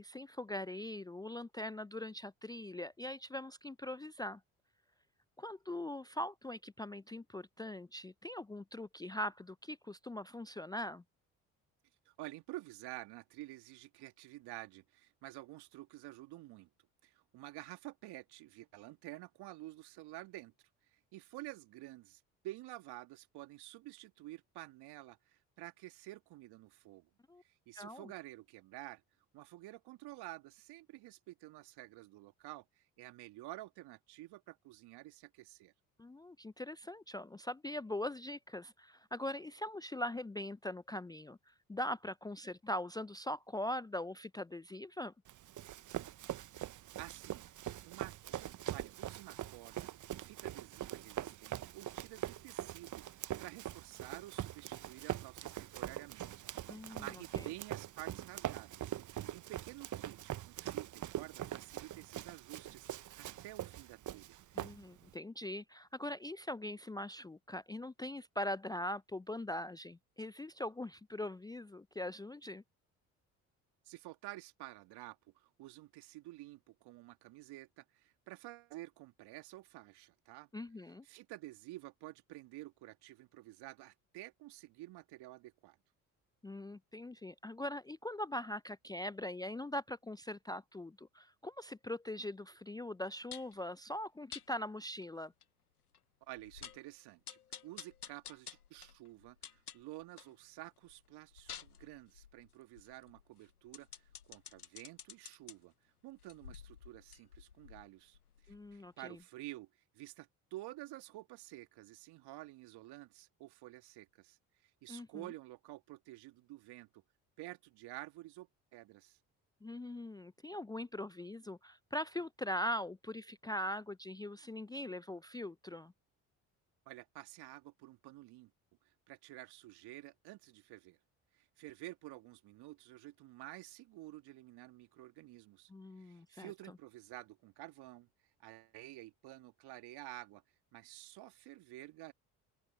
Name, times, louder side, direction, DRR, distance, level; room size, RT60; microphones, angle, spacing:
voice 1, 0.0-4.4 5.4-11.0 27.3-27.4 27.7-28.1 36.0-45.1 56.7-57.5 64.5-72.6 80.5-81.0 86.4-95.3 108.5-109.2 114.9-115.3 119.6-125.9 135.7-136.5, left 1 dB, 10° left, 0.6 m, -42 dB
voice 2, 12.0-16.7 17.0-20.5 21.1-27.1 27.4-29.0 29.3-35.7 47.0-49.9 50.2-64.4 73.8-80.5 81.0-85.8 96.2-103.9 104.2-105.7 106.0-108.2 108.4-109.7 109.9-114.4 114.6-117.0 117.4-119.2 126.9-128.5 129.1-131.0 131.3-135.7 136.0-138.1 138.4-140.4 140.7-142.1, right 18 dB, 60° right, 3.2 m, -51 dB
Run, 45.3-65.1, right 12 dB, 40° right, 1.0 m, -43 dB
sound 1, 93.3-93.6 94.3-94.5 95.0-95.1 95.4-95.5 95.9-96.0 96.4-96.9 97.3-100.4 100.8-105.5 106.2-108.9 109.2-109.3, left 8 dB, 90° left, 1.1 m, -52 dB
open air
figure-of-eight pair, 50°, 44 cm